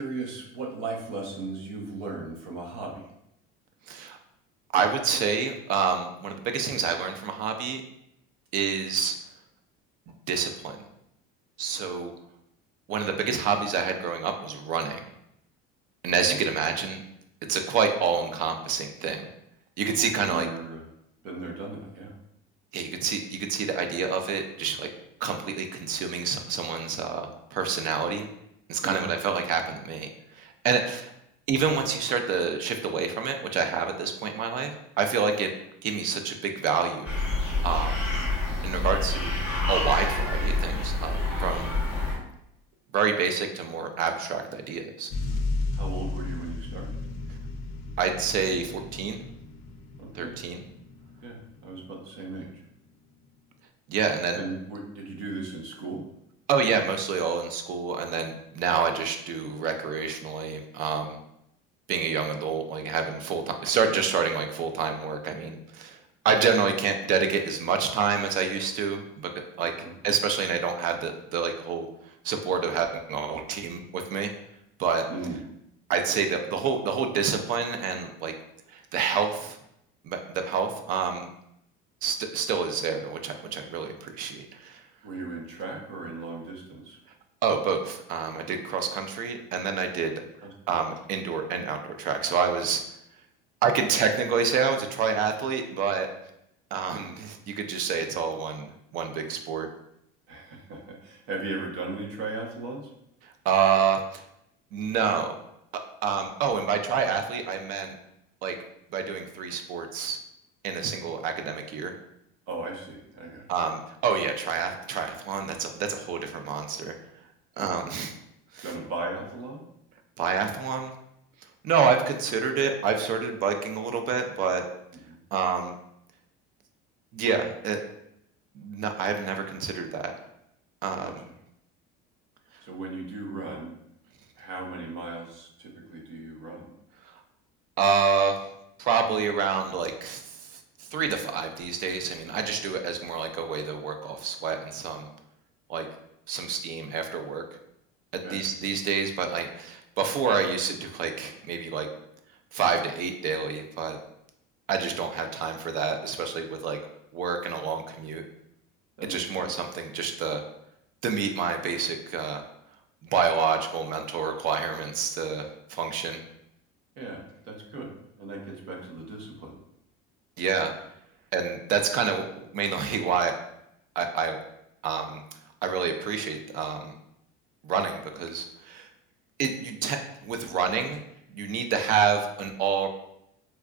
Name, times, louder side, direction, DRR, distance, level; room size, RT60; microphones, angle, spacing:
voice 1, 0.0-3.1 16.2-16.4 20.0-20.8 21.2-22.1 28.8-29.0 45.7-47.0 50.0-50.4 51.2-52.6 54.3-56.1 69.8-69.9 75.1-75.4 85.0-87.0 90.4-90.5 100.3-102.9 112.5-113.5 117.6-117.8 118.6-119.6 125.1-125.2 131.0-131.1 132.6-133.7 134.4-136.7 148.2-148.4 159.0-159.5 167.0-169.6, right 3 dB, 85° right, 0 dB, 0.9 m, -37 dB
voice 2, 3.9-4.2 4.7-7.8 8.5-9.2 10.3-10.8 11.6-12.1 12.9-15.0 16.0-17.0 17.5-19.3 19.8-20.5 22.7-24.9 25.2-28.3 28.7-30.1 30.3-31.1 31.5-35.5 35.8-37.1 37.6-38.1 38.6-39.4 39.7-41.8 42.9-45.1 48.0-49.2 50.1-50.6 53.9-54.4 56.5-61.2 61.9-66.0 66.2-69.3 69.6-69.7 70.0-71.9 72.2-74.3 74.8-75.0 75.9-78.3 78.7-79.6 80.0-81.3 82.0-84.8 87.4-90.2 90.7-92.8 93.6-96.1 96.7-99.7 103.5-104.2 104.7-105.4 106.0-107.9 108.4-108.6 108.9-110.2 110.6-111.9 113.5-116.9 117.6-118.1 118.5-118.7 120.2-120.9 121.6-124.6 125.3-125.7 127.1-127.8 128.6-130.1 130.8-131.2 137.8-138.5 138.8-145.1 145.7-145.9 146.3-147.4 148.1-151.9 152.5-154.0 154.7-156.8 157.1-158.2 159.0-160.4 161.0-162.4 163.0-166.2 170.4-170.7 171.3-173.3 174.0-174.4 174.8-175.2 175.6-176.9 177.6-178.9 179.4-181.0 181.3-182.9, right 6 dB, 45° right, 6 dB, 0.4 m, -28 dB
sound 1, 37.1-42.2, left 2 dB, 5° right, 1.1 m, -27 dB
sound 2, 45.1-52.6 53.3-53.4, left 2 dB, 50° left, 0.4 m, -34 dB
4.2 x 2.4 x 2.3 m, 0.77 s
cardioid pair, 165°, 19 cm